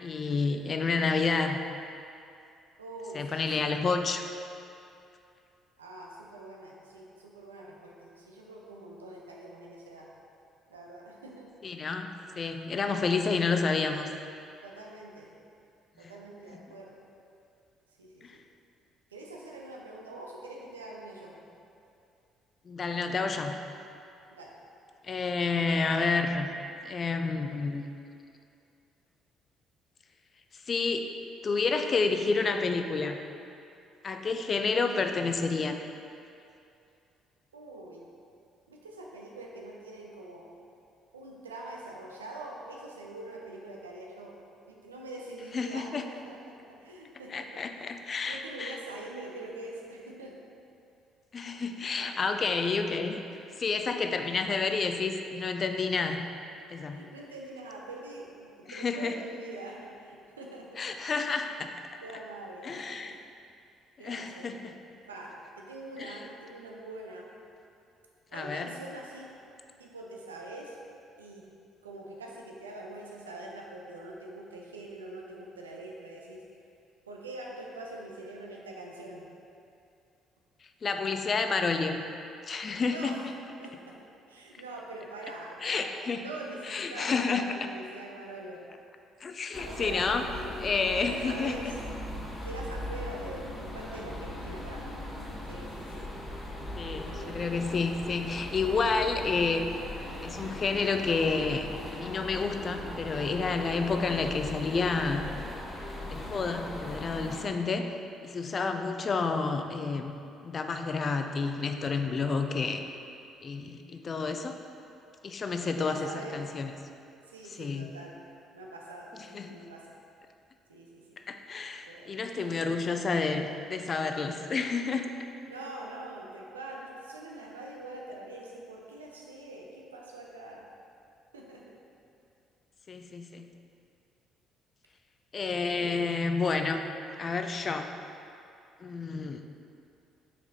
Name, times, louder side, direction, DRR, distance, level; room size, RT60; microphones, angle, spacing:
voice 1, 0.0-1.6 3.1-4.2 11.6-12.1 12.4-14.1 18.2-18.4 22.7-23.6 25.0-26.5 26.8-27.9 30.7-31.1 31.4-33.2 34.0-35.8 45.5-46.0 47.3-48.8 51.3-53.2 53.6-56.3 56.7-57.0 58.7-59.1 60.8-61.7 62.6-63.1 64.0-64.7 66.0-66.2 68.3-68.7 80.8-82.0 82.5-83.2 85.6-86.2 86.7-87.4 89.2-90.3 90.6-91.7 95.9-96.1 96.7-99.7 100.2-101.7 101.9-105.4 106.1-107.9 108.2-110.2 110.4-112.8 113.4-114.6 115.2-116.7 117.6-117.9 119.3-119.6 121.3-125.1 132.9-133.5 135.3-136.8 137.2-137.9 138.8-139.4, left 4 dB, 40° left, 6 dB, 0.4 m, -30 dB
voice 2, 2.8-3.9 5.8-10.1 10.7-11.5 14.6-15.3 16.0-16.9 18.0-18.4 19.1-21.3 24.3-24.5 37.5-38.1 38.7-40.5 41.1-44.3 44.7-47.5 47.7-50.3 52.0-52.1 56.9-60.9 62.0-63.2 64.0-64.5 65.1-65.3 65.6-67.3 68.3-69.3 69.8-70.8 71.2-71.5 71.8-76.4 77.1-79.2 82.9-83.2 83.6-83.9 84.3-85.9 86.2-88.7 89.6-90.0 90.9-91.8 92.4-94.9 95.5-96.1 96.9-97.6 115.6-116.4 117.3-118.1 118.5-119.9 120.7-121.2 121.9-122.8 125.5-130.7 131.3-131.6 135.7-136.0, right 2 dB, 80° right, -1 dB, 0.6 m, -44 dB
sound 1, 89.5-107.4, left 1 dB, 25° left, 1.2 m, -39 dB
5.8 x 4.6 x 4.1 m, 2.6 s
figure-of-eight pair, 45°, 0 cm